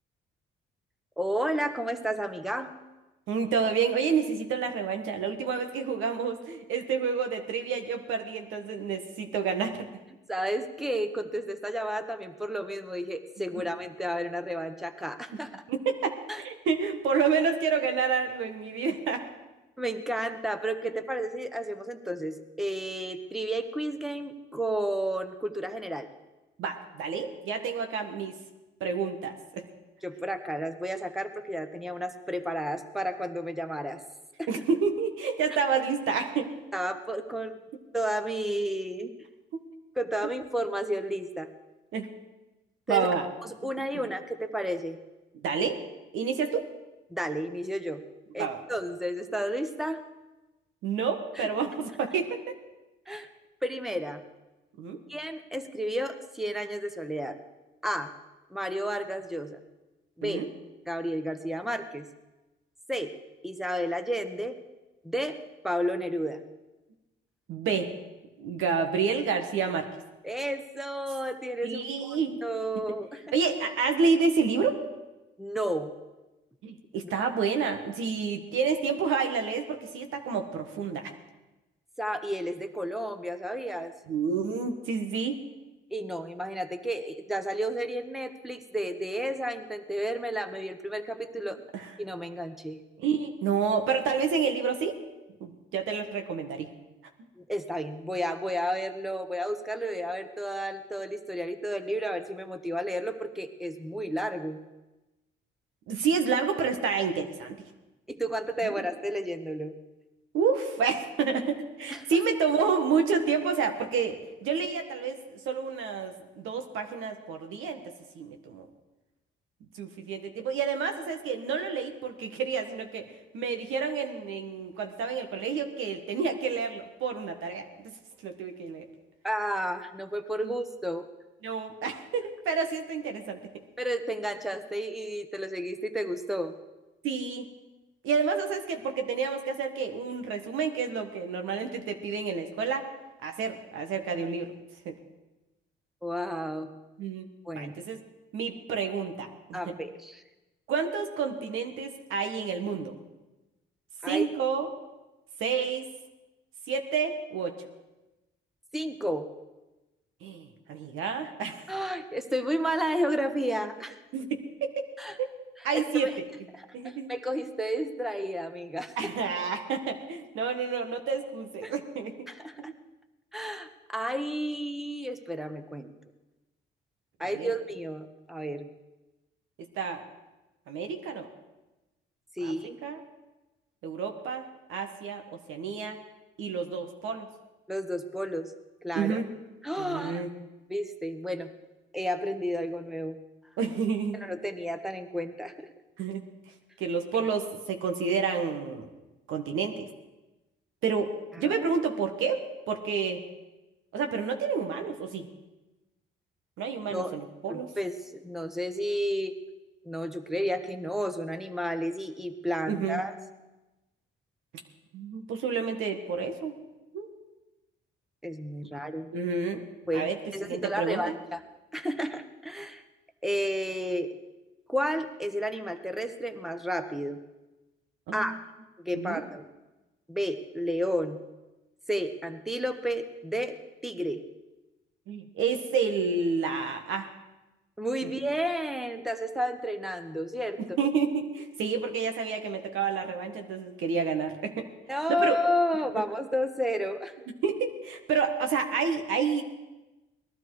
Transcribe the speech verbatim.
Hola, ¿cómo estás, amiga? Mm, Todo bien. Oye, necesito la revancha. La última vez que jugamos este juego de trivia yo perdí, entonces necesito ganar. Sabes que contesté esta llamada también por lo mismo. Dije, seguramente va a haber una revancha acá. Por lo menos quiero ganar algo en mi vida. Me encanta, pero ¿qué te parece si hacemos entonces eh, trivia y quiz game con cultura general? Va, dale. Ya tengo acá mis preguntas. Yo por acá las voy a sacar porque ya tenía unas preparadas para cuando me llamaras. Ya estabas lista. Estaba por- con toda mi, con toda mi información lista. Va, Entonces, va, va. hagamos una y una, ¿qué te parece? Dale. ¿Inicias tú? Dale, inicio yo. Va, va. Entonces, ¿estás lista? No, pero vamos a ver. Primera. Mm. ¿Quién escribió Cien años de soledad? A. Mario Vargas Llosa. B. Mm. Gabriel García Márquez. C. Isabel Allende. D. Pablo Neruda. B. Gabriel García Márquez. Eso, tienes un Sí. punto. Oye, ¿ha- ¿has leído ese libro? No. Estaba buena. Si tienes tiempo, ahí la lees porque sí está como profunda. Sa- y él es de Colombia, ¿sabías? Mm, sí, sí, sí. Y no, imagínate que ya salió serie en Netflix de, de esa, intenté vérmela, me vi el primer capítulo y no me enganché. No, pero tal vez en el libro sí. Ya te lo recomendaría. Está bien, voy a, voy a verlo, voy a buscarlo y voy a ver toda, el- todo el historial y todo el libro, a ver si me motiva a leerlo porque es muy largo. Sí es largo, pero está interesante. ¿Y tú cuánto te demoraste leyéndolo? Uf, sí me tomó mucho tiempo, o sea, porque yo leía tal vez solo unas dos páginas por día, entonces sí me tomó suficiente tiempo. Y además, ¿sabes que no lo leí porque quería, sino que me dijeron en, en- cuando estaba en el colegio que tenía que leerlo por una tarea, entonces lo tuve que leer. Ah, no fue por gusto, No, pero sí está interesante. pero te enganchaste y, y te lo seguiste y te gustó. Sí. Y además, ¿no sabes que porque teníamos que hacer que un resumen, que es lo que normalmente te piden en la escuela, hacer acerca de un libro. Wow. Mm, Va, Bueno, entonces, mi pregunta. a ver. ¿Cuántos continentes hay en el mundo? Hay ¿Cinco, seis, siete u ocho? cinco. Eh, amiga, Ay, estoy muy mala de geografía. hay Es que me, me siete. cogiste distraída, amiga. No, no, no, no te excuses. Ay, espera, me cuento. Ay, Dios Dale. mío. A ver. Está América, ¿no? Sí, África, Europa, Asia, Oceanía y los dos polos. los dos polos, claro. Ujú. ¡Ah! Mm. ¿Viste? Bueno, he aprendido algo nuevo. No lo tenía tan en cuenta. Que los polos se consideran continentes. Pero yo me Ah, pregunto por qué, porque, o sea, pero no tienen humanos, ¿o sí? No hay humanos en los no, polos. pues no sé si, no, yo creería que no, son animales y, y plantas. Ujú. Posiblemente por eso. Es muy raro. Ujú. A Bueno, ver, tu necesito siguiente la pregunta. revancha. Eh, ¿cuál es el animal terrestre más rápido? A, Ah, guepardo. ujú. B, león. C, antílope. D, tigre. Es el la A. Muy bien, te has estado entrenando, ¿cierto? Sí, porque ya sabía que me tocaba la revancha, entonces quería ganar. No, pero, No, vamos dos cero. pero, o sea, hay, hay.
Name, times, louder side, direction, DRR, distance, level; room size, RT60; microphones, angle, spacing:
voice 1, 1.2-2.7 10.3-15.6 16.3-16.4 19.8-26.1 30.0-34.0 34.4-34.5 36.7-37.6 37.9-39.1 40.0-41.5 42.9-43.1 43.4-45.0 47.1-48.0 48.3-50.0 51.4-51.5 53.1-53.3 53.6-54.2 55.1-57.4 57.8-58.1 58.5-59.6 60.2-60.4 60.9-62.1 62.9-63.2 63.4-64.6 65.0-65.4 65.6-66.4 70.2-73.2 75.4-75.9 82.0-83.9 85.9-91.6 92.0-92.8 97.4-104.6 108.1-109.8 111.9-112.1 129.2-131.1 133.8-136.5 146.0-146.7 147.5-147.7 149.5-150.2 154.0-154.3 158.7-159.3 161.7-164.0 165.0-165.2 165.7-166.1 166.5-169.1 171.6-171.7 172.3-172.7 173.3-175.9 177.2-178.7 182.4-182.8 187.7-188.5 188.8-189.2 189.6-190.2 190.7-191.5 191.9-193.2 194.1-195.7 201.4-201.6 206.9-207.2 207.5-209.3 209.8-213.1 218.2-219.1 219.9-221.4 221.7-222.8 223.2-224.1 224.7-227.2 228.1-228.4 228.8-229.5 230.1-231.2 231.9-233.6 233.8-234.2 237.8-240.9 244.9-247.1, equal, ahead, 7 dB, 1.1 m, -32 dB
voice 2, 3.3-9.9 15.7-19.2 26.6-28.4 28.8-29.7 34.5-36.5 39.5-39.6 41.9-42.1 42.9-43.3 45.4-45.8 46.1-46.7 48.4-48.6 50.8-52.5 54.8-55.0 60.2-60.5 67.5-67.9 68.4-69.9 71.6-72.4 73.3-74.8 76.6-81.1 84.1-85.4 91.7-91.9 93.0-95.0 95.4-96.7 105.9-107.6 108.6-108.7 110.3-117.8 118.1-118.7 119.7-123.1 123.3-127.9 128.2-128.9 130.4-130.5 131.4-133.4 137.0-137.4 138.0-142.8 143.2-144.5 144.8-144.9 147.0-147.3 147.5-148.0 148.3-149.7 150.7-152.9 154.1-154.7 155.4-155.8 156.7-157.6 160.2-161.6 164.1-164.9 165.6-166.1 166.7-167.1 169.0-172.3 177.2-177.5 179.8-180.0 180.7-181.3 182.4-182.5 182.8-183.0 183.8-185.2 185.5-186.0 186.4-187.3 188.9-189.3 189.8-190.3 193.6-194.3 196.0-196.2 196.8-198.9 199.3-199.9 200.8-203.2 203.9-205.3 206.6-207.7 212.7-213.0 214.9-216.6 216.9-217.1 218.7-218.8 219.1-219.6 219.9-220.2 220.4-221.1 228.1-228.4 228.9-229.2 235.1-237.1 238.0-238.1 240.6-244.7 245.1-245.3 245.9-246.0 247.4-249.4, right 6 dB, 85° right, 6 dB, 1.5 m, -29 dB
19.0 x 12.5 x 4.8 m, 1.1 s
cardioid pair, 90°, 20 cm